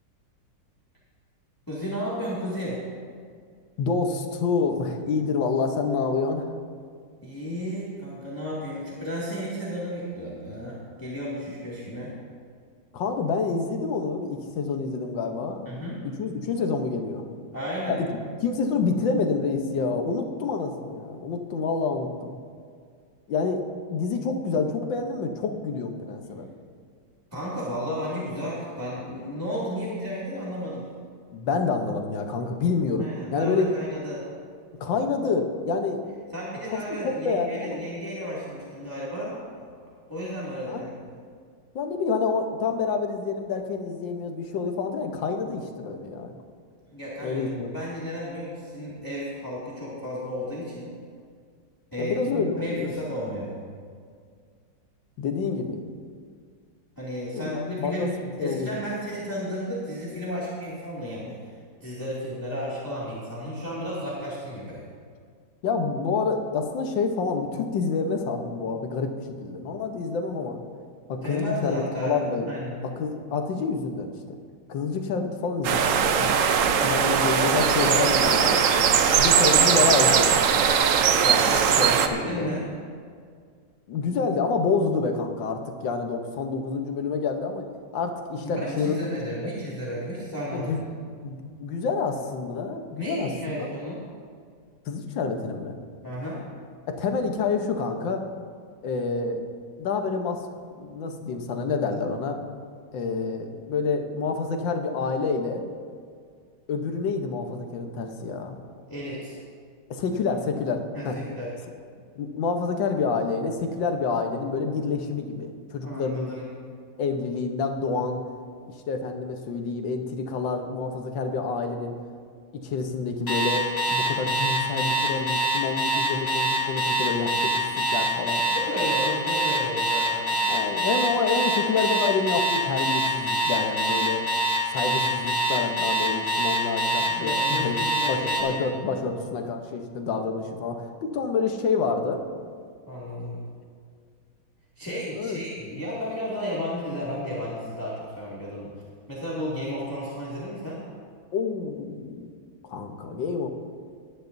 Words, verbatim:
Dostum. İyidir vallahi, sen ne yapıyorsun? Kanka ben izledim onu. İki sezon izledim galiba. Üçüncü, üçüncü sezon mu geliyor? Ya iki, ikinci sezonu bitiremedim reis ya. Unuttum anasını ya. Unuttum vallahi unuttum. Yani dizi çok güzel. Çok beğendim ve çok gülüyorum Prens'e ben. Ben de anlamadım ya kanka, bilmiyorum. Yani böyle kaynadı. Yani kastı çok beğendim. Ya ne bileyim, hani o tam beraber izleyelim derken izleyemiyoruz, bir şey oluyor falan filan. Kaynadı işte böyle yani. Öyle düşünüyorum. Ya biraz öyle. Dediğin gibi. Fazla sıkıntı oluyor. Ya bu ara aslında şey falan, Türk dizilerine sardım bu arada garip bir şekilde. Normalde izlemem ama. Bak Kızılcık Şerbeti falan da. Bak kız, Hatice yüzünden işte. Kızılcık Şerbeti falan izledim. Ondan sonra birkaç şey daha var. Bir tanesi daha var. Ya çok sevdim onu. Güzeldi ama bozdu be kanka artık, yani doksan dokuzuncu bölüme geldi ama artık işler çığırından çıktı. Gü- güzel aslında. Güzel Neydi aslında. hikaye konu? Kızılcık Şerbeti'nin mi? Aha. E, temel hikaye şu kanka. Ee, daha böyle mas nasıl diyeyim sana, ne derler ona? Ee, böyle muhafazakar bir aileyle, öbürü neydi muhafazakarın tersi ya? E, seküler, seküler. Ha, Heh. seküler. Se- Muhafazakar bir aileyle seküler bir ailenin böyle birleşimi gibi. Çocuklarının Anladım. evliliğinden doğan, işte efendime söyleyeyim, entrikalar, muhafazakar bir ailenin içerisindeki böyle bu kadar dinsel, bu kadar Müslümanlık üzerine konuşup konuşup böyle yaptığı pislikler falan. Hep öyle olur. Hep öyle olur zaten. Yani hem o hem seküler bir ailenin yaptığı terbiyesizlikler, yani böyle saygısızlıklar, hatta böyle Müslümanlığa karşı, işte baş, baş, başörtüsüne karşı işte davranışı falan. Bir ton böyle şey vardı. Öyle. Oo kanka, Game of.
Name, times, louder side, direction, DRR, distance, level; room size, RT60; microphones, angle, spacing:
voice 1, 1.7-2.8 7.2-12.1 15.7-16.0 17.5-18.1 27.3-30.8 33.0-34.2 36.3-39.7 40.1-40.9 46.9-47.4 47.7-50.9 51.9-53.5 57.0-58.1 58.4-61.4 61.8-64.8 71.2-72.2 72.4-72.8 82.0-82.7 88.4-90.7 93.0-94.0 96.0-96.4 108.9-109.4 110.9-111.5 115.8-116.4 128.5-130.3 137.2-138.6 138.9-139.1 142.9-143.4 144.8-148.7 149.1-150.8, equal, 10° left, -8 dB, 2.1 m, -33 dB
voice 2, 3.8-6.5 12.9-15.7 16.0-17.2 17.9-18.1 18.4-22.3 23.3-26.5 31.3-33.7 34.8-36.0 36.7-37.8 40.7-40.8 41.7-46.3 47.2-47.7 52.0-52.9 55.2-55.8 57.3-58.1 58.4-58.7 65.6-69.1 69.4-70.6 71.1-72.5 72.8-74.2 74.7-76.3 76.8-78.8 79.1-80.4 81.2-82.5 83.9-87.6 87.9-89.0 89.4-89.5 90.5-90.8 91.2-93.3 93.6-93.7 94.9-95.7 96.9-98.3 98.8-99.4 99.8-100.4 100.7-102.4 102.9-105.6 106.7-108.5 109.9-111.2 112.1-116.3 117.0-118.2 118.9-121.9 122.5-128.4 130.4-134.2 134.7-137.8 138.1-142.2 145.1-145.4 151.3-152.3 152.6-153.5, left 4 dB, 90° left, 4 dB, 1.7 m, -28 dB
sound 1, 75.6-82.1, right 7 dB, 60° right, 0.8 m, -20 dB
Alarm, 123.3-138.4, right 1 dB, 55° left, 3.2 m, -24 dB
19.0 x 11.0 x 2.6 m, 2.1 s
omnidirectional pair, 2.0 m